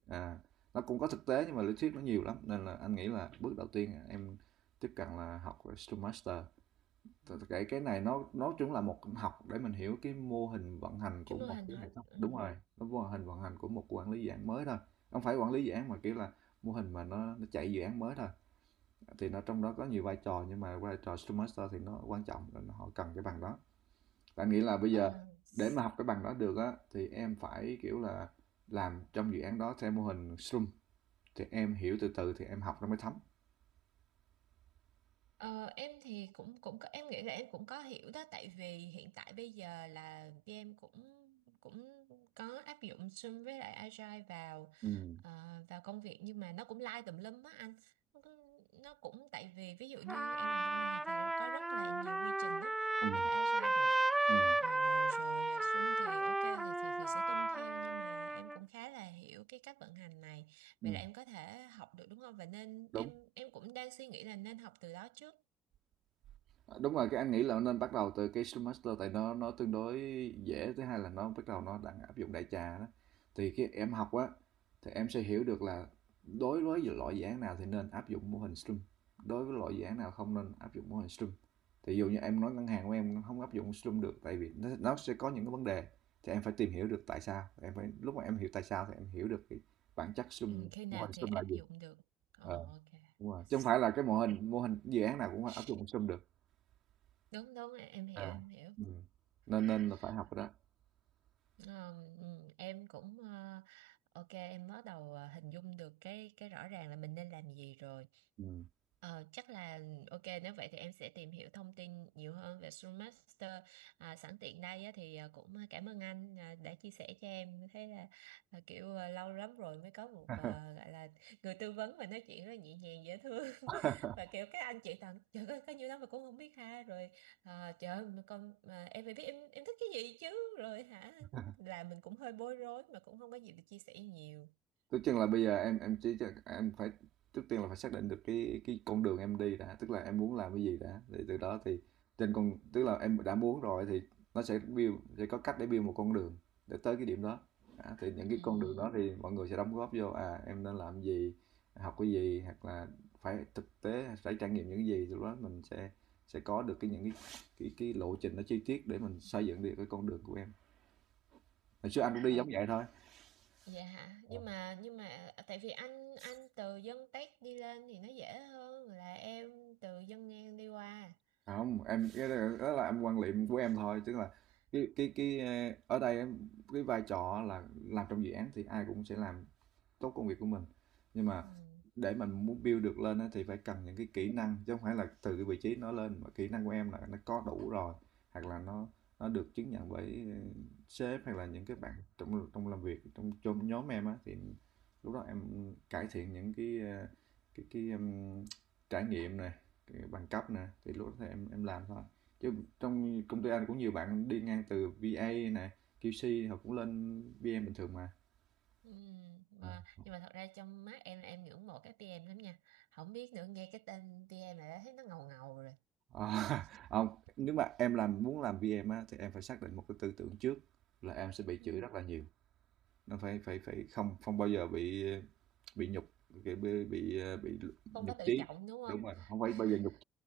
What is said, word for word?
à, nó cũng có thực tế nhưng mà lý thuyết nó nhiều lắm, nên là anh nghĩ là bước đầu tiên em tiếp cận là học về Scrum Master. Cái cái này nó nó cũng là một học để mình hiểu cái mô hình vận hành của Cái mô một hình cái hệ thống. ừ. Đúng rồi, nó mô hình vận hành của một quản lý dự án mới thôi, không phải quản lý dự án mà kiểu là mô hình mà nó nó chạy dự án mới thôi. Thì nó trong đó có nhiều vai trò, nhưng mà vai trò Scrum Master thì nó quan trọng, nên họ cần cái bằng đó. Bạn nghĩ là bây giờ Ừ. để mà học cái bằng đó được á thì em phải kiểu là làm trong dự án đó theo mô hình Scrum, thì em hiểu từ từ thì em học nó mới thấm. Ờ, em thì cũng cũng có, em nghĩ là em cũng có hiểu đó, tại vì hiện tại bây giờ là pê em cũng cũng có áp dụng Scrum với lại Agile vào ừ. uh, vào công việc, nhưng mà nó cũng lai tùm lum á anh. Nó cũng tại vì ví dụ như em làm trong này thì có rất là nhiều quy trình á, không có thể Agile được. ừ. uh, rồi Scrum thì ok thì, thì thì sẽ tuân theo, nhưng mà em cũng khá là hiểu cái cách vận hành này, vậy ừ. là em có thể học được đúng không? Và nên Đúng. em em cũng đang suy nghĩ là nên học từ đó trước. Đúng rồi, cái anh nghĩ là nên bắt đầu từ cái Scrum Master, tại nó nó tương đối dễ, thứ hai là nó bắt đầu nó đang áp dụng đại trà đó. Thì khi em học á thì em sẽ hiểu được là đối với loại dự án nào thì nên áp dụng mô hình Scrum, đối với loại dự án nào không nên áp dụng mô hình Scrum. Thì dụ như em nói ngân hàng của em không áp dụng Scrum được, tại vì nó, nó sẽ có những cái vấn đề, thì em phải tìm hiểu được tại sao. Em phải lúc mà em hiểu tại sao thì em hiểu được cái bản chất Scrum, ừ, khi nào thì áp dụng được. Oh, ờ, okay. Đúng rồi. Chứ không phải là cái mô hình mô hình dự án nào cũng phải áp dụng Scrum được. Đúng đúng em hiểu, à, em hiểu. Ừ. Nên nên là phải học cái đó. Uh, em cũng uh, ok, em bắt đầu uh, hình dung được cái cái rõ ràng là mình nên làm gì rồi. Ừ. Uh, chắc là ok, nếu vậy thì em sẽ tìm hiểu thông tin nhiều hơn về Scrum Master. Uh, sẵn tiện đây á, thì uh, cũng cảm ơn anh uh, đã chia sẻ cho em. Thế là uh, kiểu uh, lâu lắm rồi mới có một uh, gọi là người tư vấn mà nói chuyện rất nhẹ nhàng dễ thương. Và kiểu các anh chị tặng trời ơi có nhiêu đó mà cũng không biết ha, rồi uh, trời ơi con uh, em phải biết em em thích cái gì chứ, rồi hả là mình cũng hơi bối rối mà cũng không có gì để chia sẻ nhiều. Tức chừng là bây giờ em em chỉ em phải trước tiên là phải xác định được cái cái con đường em đi đã, tức là em muốn làm cái gì đã, thì từ đó thì trên con tức là em đã muốn rồi thì nó sẽ build, sẽ có cách để build một con đường để tới cái điểm đó. À, thì những cái con đường đó thì mọi người sẽ đóng góp vô, à em nên làm gì, học cái gì, hoặc là phải thực tế phải trải nghiệm những cái gì, từ đó mình sẽ sẽ có được cái những cái cái cái lộ trình nó chi tiết để mình xây dựng được cái con đường của em. Hồi xưa anh cũng đi giống vậy thôi. Dạ hả? Nhưng mà nhưng mà tại vì anh anh từ dân Tech đi lên thì nó dễ hơn là em từ dân ngang đi qua. Không, em cái đó, đó là em quan niệm của em thôi, tức là cái cái cái ở đây em cái vai trò là làm trong dự án thì ai cũng sẽ làm tốt công việc của mình, nhưng mà ừ. để mình muốn build được lên thì phải cần những cái kỹ năng, chứ không phải là từ cái vị trí nó lên, mà kỹ năng của em là nó có đủ rồi, hoặc là nó nó được chứng nhận bởi sếp hay là những cái bạn trong trong làm việc trong, trong nhóm em á, thì lúc đó em cải thiện những cái cái cái um, trải nghiệm này, cái bằng cấp nè, thì lúc đó thì em em làm thôi. Chứ trong công ty anh cũng nhiều bạn đi ngang từ vê a nè, quy xê họ cũng lên pê em bình thường mà. Ừ, mà à. Nhưng mà thật ra trong mắt em là em ngưỡng mộ cái pê em lắm nha. Không biết nữa, nghe cái tên pê em là đã thấy nó ngầu ngầu rồi. À, không, nếu mà em làm muốn làm pê em á thì em phải xác định một cái tư tưởng trước là em sẽ bị chửi rất là nhiều. Nó phải phải phải không không bao giờ bị bị nhục, bị bị bị, bị không nhục có tự trí. Trọng đúng không? Đúng rồi, không phải bao giờ nhục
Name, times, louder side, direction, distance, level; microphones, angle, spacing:
voice 1, 0.1-0.4 0.7-4.4 4.8-6.5 7.0-11.9 12.2-14.9 15.1-16.3 16.6-18.3 19.1-23.6 24.4-25.2 25.6-28.3 28.7-30.7 31.4-33.2 44.8-45.2 53.0-53.3 54.3-54.6 60.8-61.0 62.9-63.1 66.7-72.9 73.4-74.4 74.8-75.9 76.2-78.8 79.2-81.4 81.9-85.9 86.2-89.6 90.0-91.6 92.4-92.7 93.2-96.2 98.2-98.4 98.8-99.0 99.5-100.5 108.4-108.7 120.3-120.6 123.7-124.2 131.3-131.5 134.9-137.1 137.3-141.8 142.2-144.1 144.3-146.4 146.7-151.3 151.8-155.9 156.3-160.5 161.8-163.3 171.5-174.4 174.7-179.5 180.0-180.7 181.1-181.5 182.0-188.0 188.3-188.9 189.2-194.6 195.0-197.1 197.6-198.6 198.9-199.6 199.9-202.1 202.4-205.7 206.0-208.1 209.6-209.8 216.1-220.6 221.0-222.3 223.1-225.3 225.8-228.5 228.9-230.0, right 13 dB, 70° right, 2.4 m, -38 dB
voice 2, 11.3-12.5 24.9-25.4 35.4-65.4 90.5-92.0 92.4-93.1 95.5-95.7 97.3-98.8 100.0-100.1 101.6-108.3 109.0-134.5 148.3-148.8 162.3-162.5 163.7-171.2 181.4-181.8 191.8-191.9 208.8-215.8 221.6-221.9 227.9-229.8, right 23 dB, 90° right, 6.5 m, -48 dB
Trumpet, 50.1-58.6, right 2 dB, 20° right, 1.7 m, -34 dB
hypercardioid pair, 55°, 0 cm